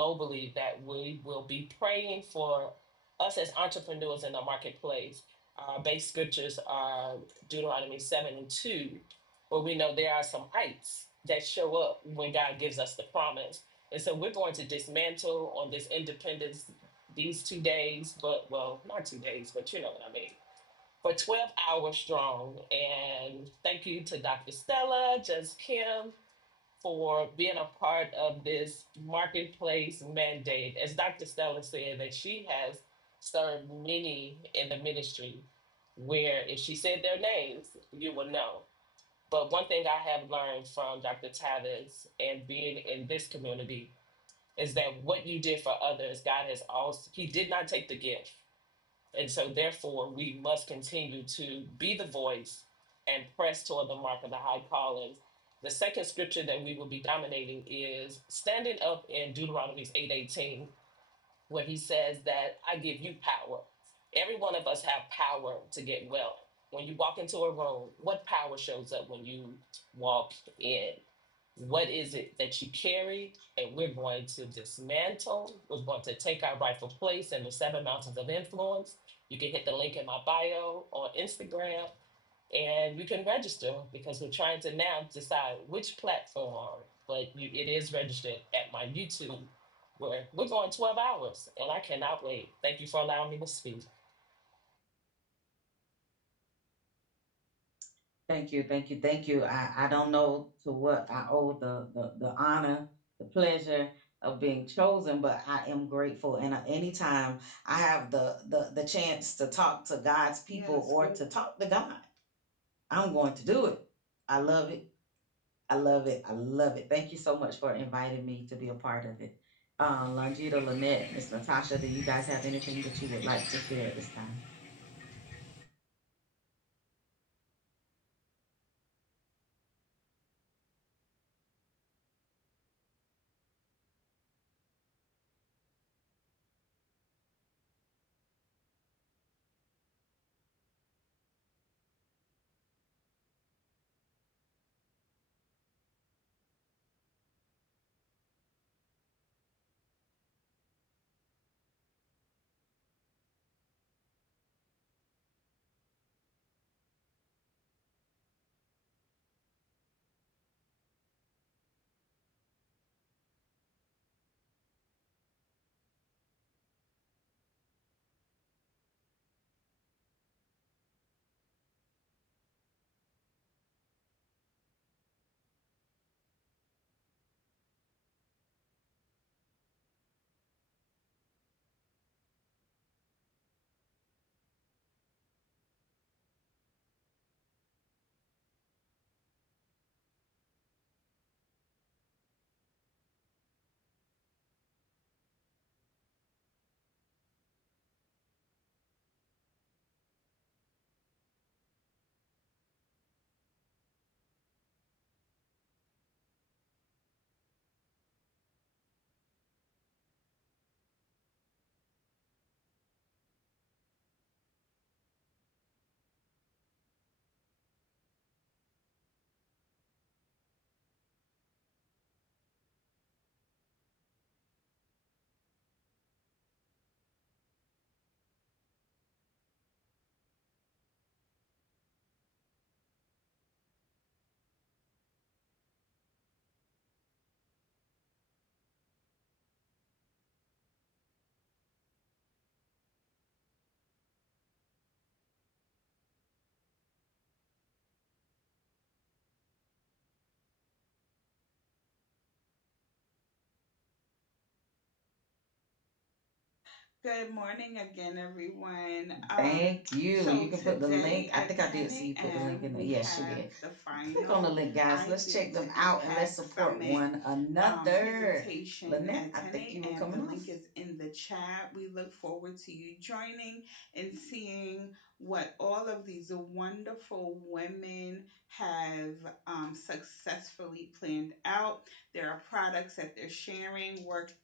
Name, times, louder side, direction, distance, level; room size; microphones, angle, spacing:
voice 1, 0.0-2.7 3.2-5.2 5.6-9.0 9.5-13.6 13.9-16.6 17.1-20.6 21.0-26.1 26.8-32.8 33.2-35.4 36.0-37.6 37.9-38.6 39.3-41.9 42.2-43.9 44.6-48.3 49.1-52.6 53.1-55.1 55.6-60.7 61.5-63.6 64.1-66.4 66.7-69.6 69.9-70.9 71.6-73.3 73.6-78.9 79.4-81.9 82.5-86.8 87.1-89.5 90.0-93.8, right 3 dB, 20° right, 0.3 m, -34 dB
voice 2, 98.3-102.8 103.3-103.9 104.2-112.0 112.9-113.8 114.3-114.8 115.7-119.3 119.8-124.4 259.4-263.4 264.1-266.3 266.6-268.4 268.9-270.4, right 2 dB, 60° right, 0.8 m, -31 dB
voice 3, 110.5-111.2 256.7-264.5 264.9-266.3 266.6-267.0 267.3-267.4 267.6-284.3, left 3 dB, 75° left, 0.7 m, -39 dB
sound 1, 119.8-125.6, left 3 dB, 40° left, 0.6 m, -44 dB
3.5 x 2.4 x 2.8 m
head